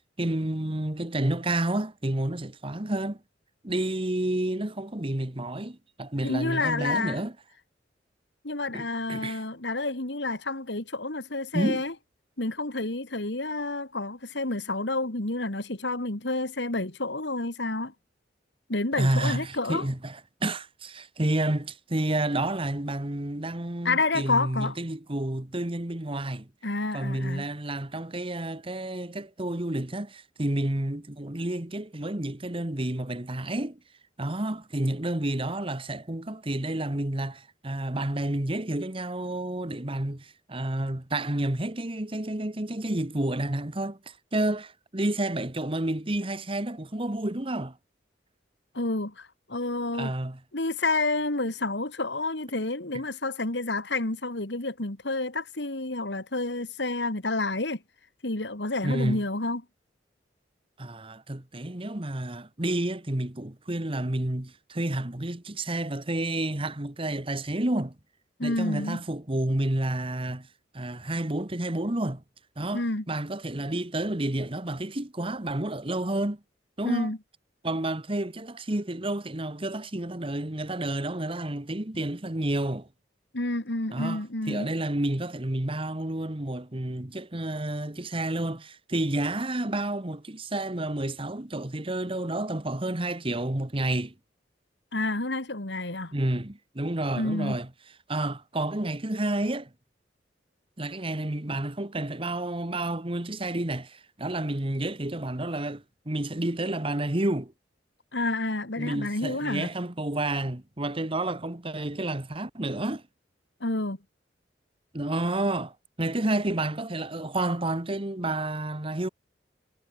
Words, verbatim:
cái cái trình nó cao á thì ngồi nó sẽ thoáng hơn, đi nó không có bị mệt mỏi, đặc biệt Hình là như những là em bé là nữa. nhưng mà à, Đạt ơi, hình như là trong cái chỗ mà thuê xe Ừ. ấy, mình không thấy thấy ờ, có cái xe mười sáu đâu, hình như là nó chỉ cho mình thuê xe bảy chỗ thôi hay sao ấy. Đến bảy chỗ là À hết cỡ. thì thì um, thì uh, đó là bạn À đang đây đây có tìm những có. cái dịch vụ tư nhân bên ngoài, À còn à mình à. là làm trong cái uh, cái cái tour du lịch á, thì mình cũng liên kết với những cái đơn vị mà vận tải đó, thì những đơn vị đó là sẽ cung cấp, thì đây là mình là à, bạn bè mình giới thiệu cho nhau để bạn à, trải nghiệm hết cái cái cái cái cái cái cái dịch vụ ở Đà Nẵng thôi, chứ đi xe bảy chỗ mà mình đi hai xe nó cũng không có vui đúng không? Ừ. ờ, À, Đi xe mười sáu chỗ như thế, nếu mà so sánh cái giá thành so với cái việc mình thuê taxi hoặc là thuê xe người ta lái ấy, thì liệu có rẻ hơn được ừ. nhiều không? À, thực tế nếu mà đi á, thì mình cũng khuyên là mình thuê hẳn một cái chiếc xe và thuê hẳn một cái tài xế luôn, Ừ. để cho người ta phục vụ mình là à, hai mươi bốn trên hai mươi bốn luôn. Ừ. Đó, bạn có thể là đi tới một địa điểm đó bạn thấy thích quá, bạn muốn ở lâu hơn đúng Ừ. không? Còn bạn thuê một chiếc taxi thì đâu thể nào kêu taxi người ta đợi, người ta đợi đó, người ta hàng tính tiền rất là nhiều. Ừ. Ừ. Ừ. Đó Ừ. thì ở đây là mình có thể là mình bao luôn một ừ, chiếc ờ, chiếc xe luôn, thì giá bao một chiếc xe mà mười sáu chỗ thì rơi đâu đó tầm khoảng hơn hai triệu một ngày. À, hơn hai triệu một ngày à? Ừ, đúng rồi, đúng Ừ. rồi. À, còn cái ngày thứ hai á, là cái ngày này mình bạn không cần phải bao bao nguyên chiếc xe đi này, đó là mình giới thiệu cho bạn, đó là mình sẽ đi tới là Bà Nà Hills, À à, bạn bạn mình ấy hữu sẽ ghé hả? thăm cầu vàng và trên đó là có một cái cái làng Pháp nữa. Ừ. Đó, ngày thứ hai thì bạn có thể là ở hoàn toàn trên Bà Nà Hills,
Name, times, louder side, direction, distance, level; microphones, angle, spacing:
voice 1, 0.2-3.2 3.6-7.3 8.7-9.4 11.5-11.8 18.9-26.5 26.9-33.8 34.2-47.8 50.0-50.4 58.8-59.2 60.8-67.9 68.4-70.5 70.7-72.2 72.6-76.4 76.8-77.1 77.6-82.9 83.9-94.1 96.1-97.7 98.1-99.7 100.8-107.5 108.8-113.0 114.9-119.1, right 1 dB, 30° right, 1.5 m, -30 dB
voice 2, 6.2-7.2 8.4-11.9 12.4-17.9 18.7-19.9 23.8-24.8 26.6-27.5 48.7-50.1 50.5-57.8 58.2-59.6 68.4-69.0 72.7-73.0 76.8-77.2 83.3-84.7 94.9-96.1 97.2-97.6 108.1-109.7 113.6-114.0, left 2 dB, 70° left, 2.5 m, -29 dB
head